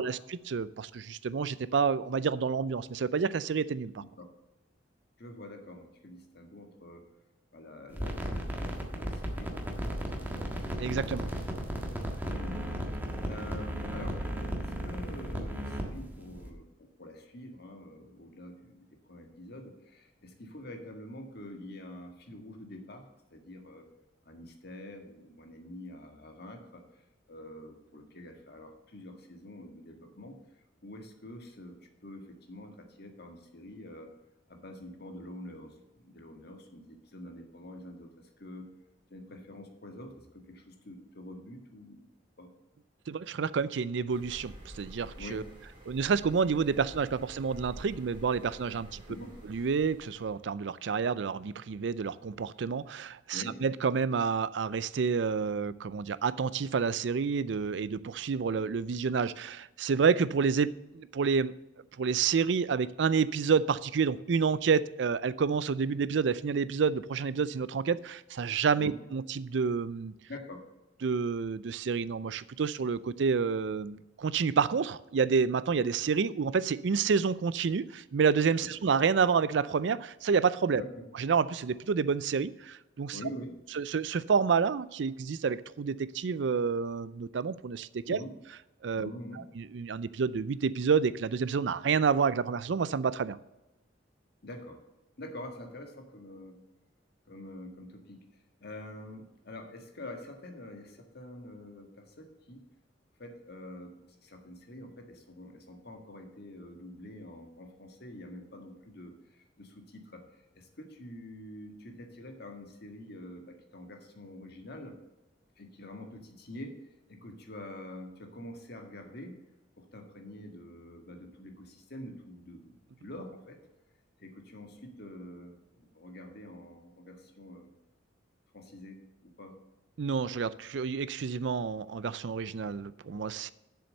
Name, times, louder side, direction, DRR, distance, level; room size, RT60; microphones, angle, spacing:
voice 1, 0.0-4.0 10.8-11.3 43.1-45.4 45.9-49.0 49.5-61.5 62.0-70.1 71.0-80.8 81.2-83.2 83.8-88.2 88.8-89.1 89.6-93.4 130.0-133.5, right 5 dB, 70° right, 17 dB, 0.4 m, -29 dB
voice 2, 4.0-4.3 5.2-7.0 7.5-11.0 12.3-12.6 13.2-14.2 14.4-23.9 24.2-26.8 27.3-30.4 30.8-34.1 34.5-38.7 39.1-42.0 42.4-42.5 45.2-45.4 49.1-49.3 53.3-53.6 68.8-68.9 70.3-70.6 78.6-78.7 80.8-81.0 83.1-83.5 88.1-88.3 88.9-89.4 94.4-94.8 95.2-96.6 97.3-98.2 98.6-102.6 103.2-103.9 104.2-110.3 110.5-114.9 115.6-116.8 117.1-119.4 119.8-123.6 124.2-127.7 128.5-129.0 129.2-129.5, left 1 dB, 60° left, 4 dB, 1.7 m, -46 dB
sound 1, 7.9-16.5, equal, 10° right, 1.5 m, -35 dB
Printer Distant A, 44.1-50.4, right 1 dB, 30° right, 3.3 m, -49 dB
7.7 x 7.0 x 6.6 m, 0.99 s
head